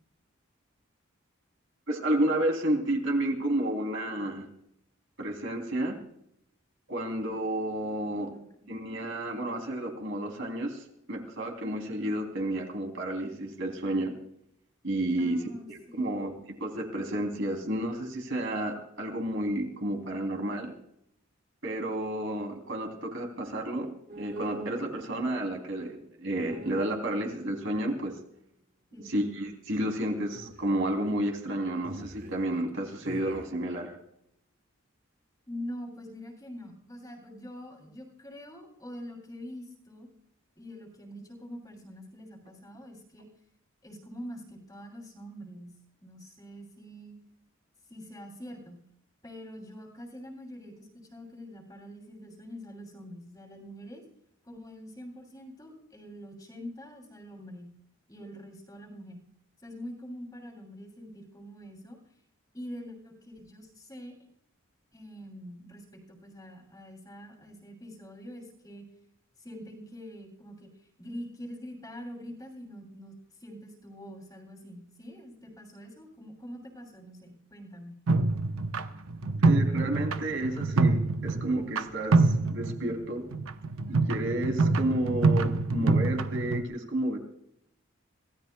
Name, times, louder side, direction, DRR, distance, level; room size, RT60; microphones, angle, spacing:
voice 1, 1.9-4.5 5.2-6.0 6.9-8.3 8.7-14.1 14.8-20.7 21.6-28.2 29.0-34.0 79.4-83.2 83.9-87.2, right 1 dB, 65° right, 2 dB, 3.0 m, -31 dB
voice 2, 8.3-8.8 15.2-16.3 28.9-29.1 35.5-40.1 40.6-43.3 43.8-45.7 46.0-47.2 47.9-48.8 49.2-54.0 54.4-57.7 58.1-59.2 59.6-62.0 62.5-64.1 64.9-68.9 69.4-70.7 71.0-73.1 73.4-78.0, equal, 15° left, 0 dB, 2.8 m, -44 dB
sound 1, 24.1-26.1 26.4-28.1 30.3-30.9 31.8-32.6 33.0-33.5, right 2 dB, 45° right, 1.0 m, -44 dB
sound 2, 78.1-81.8 82.1-86.6, right 3 dB, 85° right, 0.8 m, -26 dB
25.0 x 16.5 x 2.2 m, 0.74 s
head